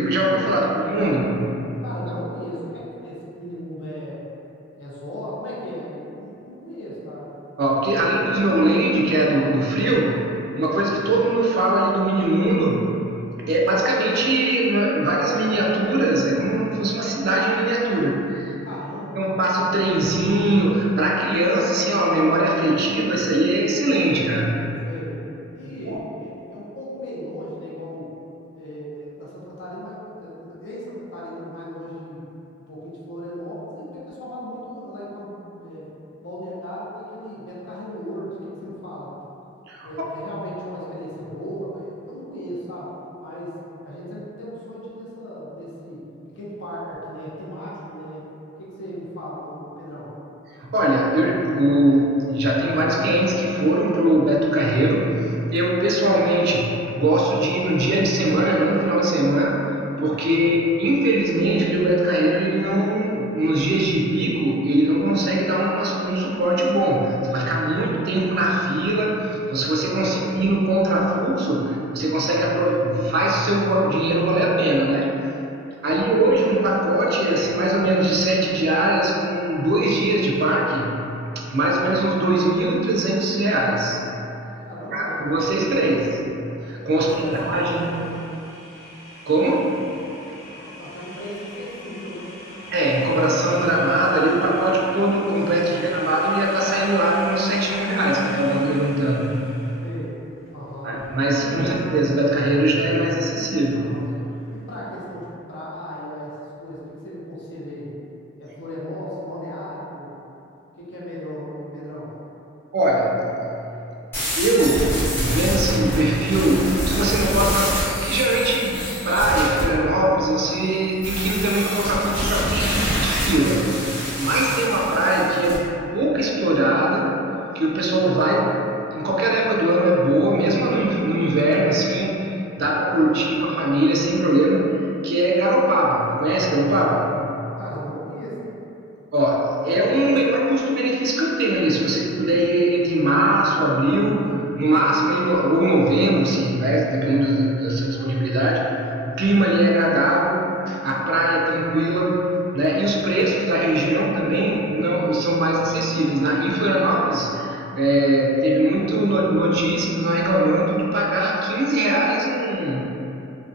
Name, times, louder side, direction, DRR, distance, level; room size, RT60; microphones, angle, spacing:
voice 1, 0.0-1.7 7.6-10.3 10.6-13.0 13.4-18.6 19.2-24.6 25.9-26.0 39.7-39.9 50.6-59.7 60.0-75.2 75.8-81.0 81.4-84.1 84.9-86.2 86.6-88.1 89.3-89.9 92.7-99.5 100.8-103.9 112.7-113.4 114.3-137.3 139.1-162.8, right 1 dB, 50° right, -2 dB, 0.3 m, -21 dB
voice 2, 0.5-0.8 1.8-4.2 4.8-7.3 18.7-19.3 24.8-25.2 25.5-28.1 28.5-32.2 32.7-35.9 36.2-39.1 39.8-42.9 43.2-43.5 43.8-46.0 46.4-48.3 48.6-50.1 60.2-60.5 70.0-70.3 75.8-76.2 84.6-85.5 85.8-86.0 87.0-88.2 90.5-92.3 95.5-95.9 99.8-100.1 100.5-101.8 103.7-104.0 104.5-107.9 108.4-110.2 110.7-112.1 124.3-124.6 133.0-133.4 137.6-138.6 153.7-154.0 159.0-159.2, equal, 65° left, -7 dB, 0.6 m, -36 dB
sound 1, 86.6-100.1 100.4-105.3, equal, 90° left, 0.9 m, -39 dB
sound 2, 114.1-119.6 121.0-125.6, equal, 10° left, 0.5 m, -26 dB
2.4 x 2.1 x 2.5 m, 2.8 s
head